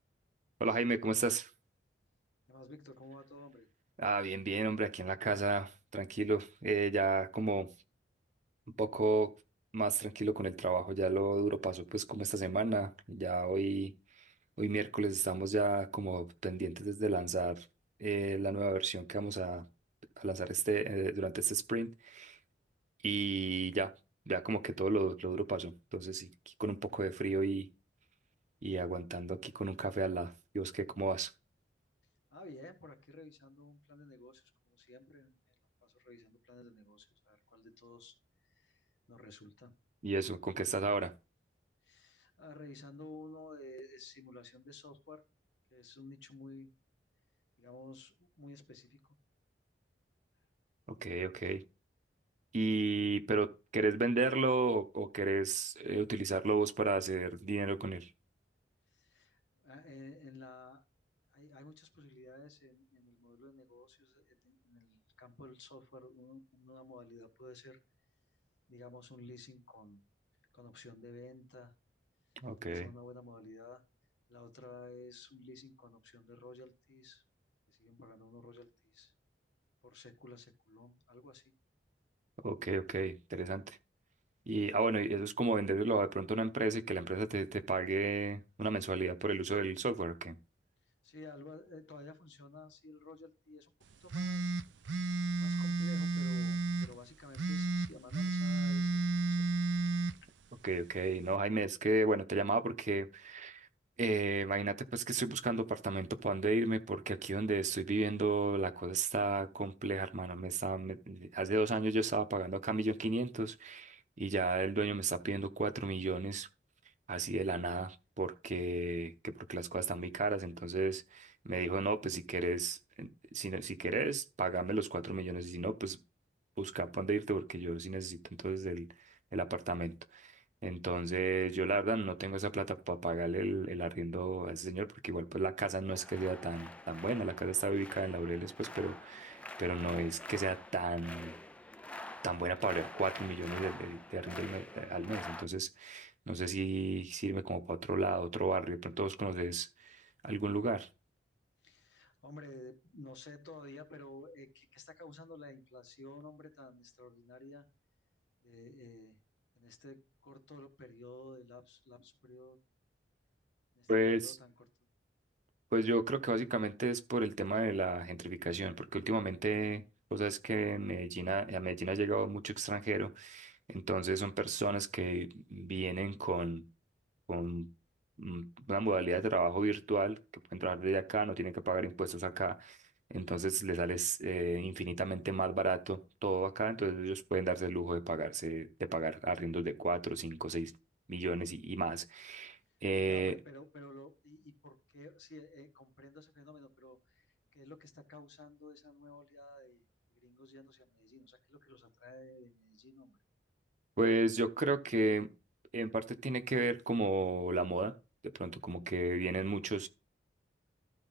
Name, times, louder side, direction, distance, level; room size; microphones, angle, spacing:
voice 1, 0.6-1.5 4.0-7.7 8.8-9.3 9.7-13.9 14.6-17.6 18.0-19.6 20.2-22.4 23.0-23.9 24.3-26.3 26.6-27.7 28.6-31.3 40.0-41.1 51.0-51.6 52.5-53.5 53.7-58.1 72.4-72.9 82.4-83.8 84.5-90.4 100.6-103.7 104.0-116.5 117.1-126.0 126.6-128.9 129.3-130.3 130.6-141.3 142.2-150.0 150.2-150.9 163.9-164.4 165.7-169.8 170.1-176.6 177.3-177.7 178.2-180.2 180.5-182.8 183.1-190.7 191.1-192.6 192.8-193.3 204.0-205.3 205.7-207.9 208.4-209.9, right 3 dB, 45° right, 0.8 m, -33 dB
voice 2, 2.5-3.7 32.3-35.4 35.8-38.1 38.6-38.8 39.1-39.7 41.9-45.2 45.7-46.7 47.6-49.2 58.9-60.8 61.3-67.8 68.7-70.0 70.5-71.7 72.7-73.8 74.3-77.2 77.7-79.1 79.8-81.4 91.0-93.7 94.0-94.6 95.4-99.4 151.6-157.7 158.4-159.2 159.6-162.6 163.7-164.5 193.0-197.3 197.5-199.8 200.1-203.2, left 2 dB, 85° left, 1.5 m, -53 dB
sound 1, 94.1-96.9 97.3-100.2, right 3 dB, 85° right, 0.5 m, -32 dB
sound 2, 135.9-145.4, left 1 dB, 5° left, 0.4 m, -48 dB
13.5 x 4.5 x 3.9 m
head